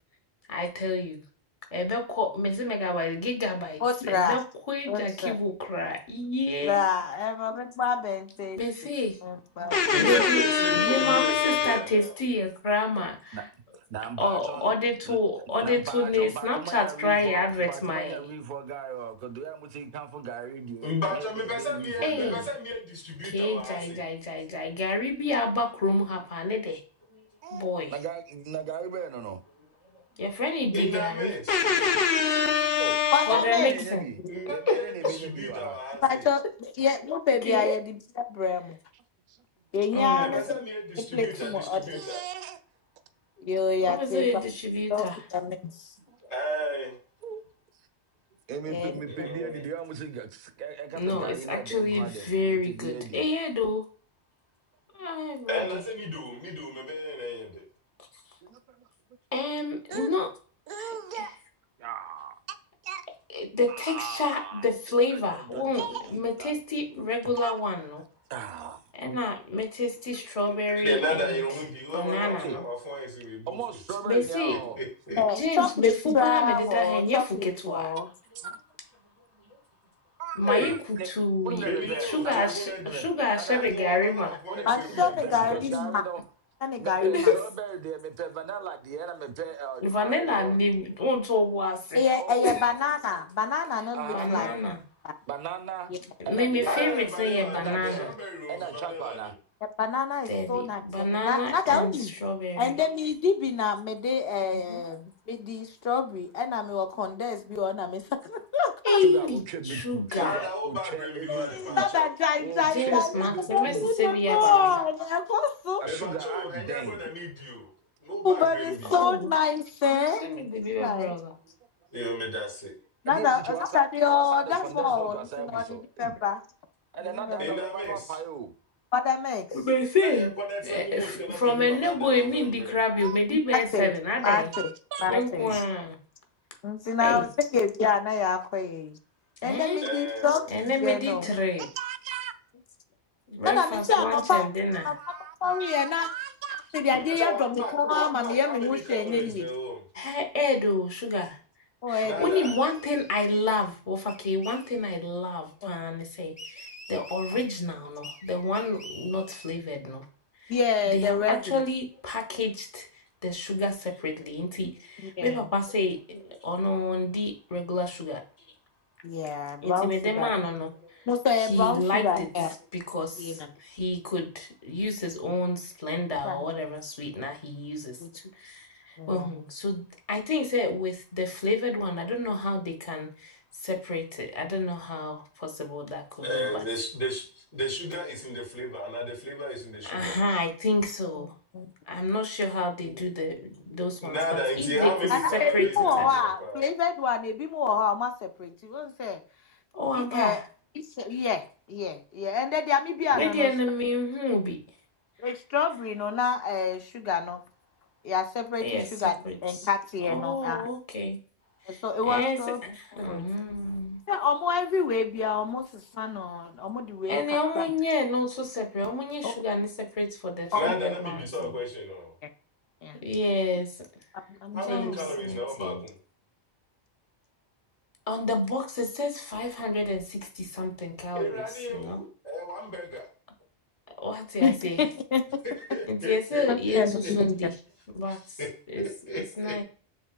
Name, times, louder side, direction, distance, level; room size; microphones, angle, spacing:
voice 1, 0.5-1.2 1.7-6.8 8.5-9.2 10.0-10.4 10.7-13.4 14.2-18.2 22.0-22.4 23.2-26.8 27.5-27.9 30.2-31.3 33.3-34.1 34.7-34.8 37.4-37.7 39.9-40.5 43.9-45.2 50.9-53.8 54.9-55.8 59.3-60.3 60.8-60.9 61.1-61.2 63.3-68.0 69.0-71.4 71.9-72.6 74.1-74.6 75.1-77.9 80.4-81.6 82.0-84.4 87.0-87.3 89.8-92.0 92.4-92.7 94.1-94.8 96.2-98.1 100.3-102.8 104.5-104.8 108.8-110.4 112.7-114.7 119.0-119.3 119.9-121.3 129.5-130.3 130.6-134.5 135.1-136.0 137.0-137.3 139.4-139.8 140.5-141.7 143.3-145.0 149.9-151.4 151.9-160.1 160.4-160.6 160.8-162.9 163.2-168.2 169.6-170.7 171.5-172.3 172.7-177.9 178.4-186.5 189.9-191.3 191.9-194.9 195.3-195.7 196.0-196.1 199.7-200.4 203.1-204.6 208.6-209.7 210.1-211.2 211.7-214.0 217.1-221.5 223.0-223.7 224.5-225.0 225.2-225.8 228.1-231.4 231.7-232.0 234.0-234.9 235.8-237.5 237.9-238.4 238.7-238.9 239.4-239.6, left 2 dB, 35° left, 0.9 m, -28 dB
voice 2, 3.8-4.4 4.9-5.3 6.6-8.6 9.2-11.8 31.5-33.7 36.1-36.5 36.8-38.0 38.3-38.8 39.7-40.4 41.1-42.0 43.4-44.3 44.9-45.6 48.7-48.9 75.2-78.1 84.7-86.0 86.6-87.1 91.9-94.5 99.8-100.8 101.1-102.1 102.6-109.0 111.3-111.5 111.8-115.9 118.2-120.2 120.8-121.1 123.0-126.4 127.3-127.4 128.9-129.5 133.5-133.9 134.2-134.5 135.0-135.5 136.6-139.0 139.4-141.3 143.4-144.5 144.8-144.9 145.4-146.1 146.7-149.5 151.8-152.3 160.5-161.6 165.2-165.4 169.0-170.3 171.1-172.5 173.2-173.4 176.2-176.5 178.0-178.1 179.0-179.3 191.2-191.3 191.5-191.7 195.1-199.2 199.9-200.4 201.0-203.5 205.2-207.4 208.0-209.2 209.4-210.6 211.7-212.6 213.1-213.2 214.1-217.2 217.6-217.7 219.2-219.3 220.5-220.6 222.8-223.0 224.4-225.1 234.4-235.4 236.5-237.3, left 6 dB, 65° left, 0.7 m, -26 dB
voice 3, 9.9-12.1 20.8-24.0 27.1-27.2 29.9-30.0 30.7-31.6 34.3-36.2 40.2-42.2 46.3-46.9 49.0-49.6 55.5-57.4 70.7-73.6 74.5-75.2 79.4-79.6 80.4-80.7 81.6-83.0 83.5-85.6 96.6-99.2 110.1-112.1 115.8-117.7 118.0-118.9 121.9-122.7 127.4-128.0 130.0-132.7 139.8-140.5 146.9-149.8 152.0-152.5 186.2-190.2 192.8-192.9 193.9-196.6 220.5-222.1 224.5-225.9 231.1-233.0 235.4-237.1 238.1-239.5, left 1 dB, 85° left, 2.6 m, -33 dB
voice 4, 13.7-14.7 15.0-15.2 15.6-22.5 27.4-27.6 27.9-29.4 32.8-33.0 33.3-34.2 34.5-35.8 39.3-39.4 41.8-42.6 47.2-47.4 48.5-53.2 58.5-58.8 59.9-60.1 60.7-61.4 61.8-62.6 62.8-63.0 63.7-64.7 65.1-66.5 67.4-67.5 68.3-68.8 69.8-69.9 72.4-72.6 73.5-74.8 78.3-78.5 80.2-81.1 81.4-82.5 82.8-83.1 83.3-83.7 84.5-86.2 86.8-90.6 92.2-92.7 93.9-94.4 95.3-95.9 96.3-97.0 97.5-98.1 98.5-99.3 106.9-107.1 109.0-111.9 112.4-113.8 115.8-117.0 119.9-120.1 123.1-126.2 126.9-128.5 132.9-133.2 134.2-135.6 141.6-142.3 144.7-146.7, right 8 dB, 60° right, 0.6 m, -37 dB
sound 1, 152.4-153.6 154.1-155.0 156.4-157.5 158.0-159.7, equal, 10° left, 0.4 m, -45 dB
6.9 x 3.3 x 2.2 m
omnidirectional pair, 1.1 m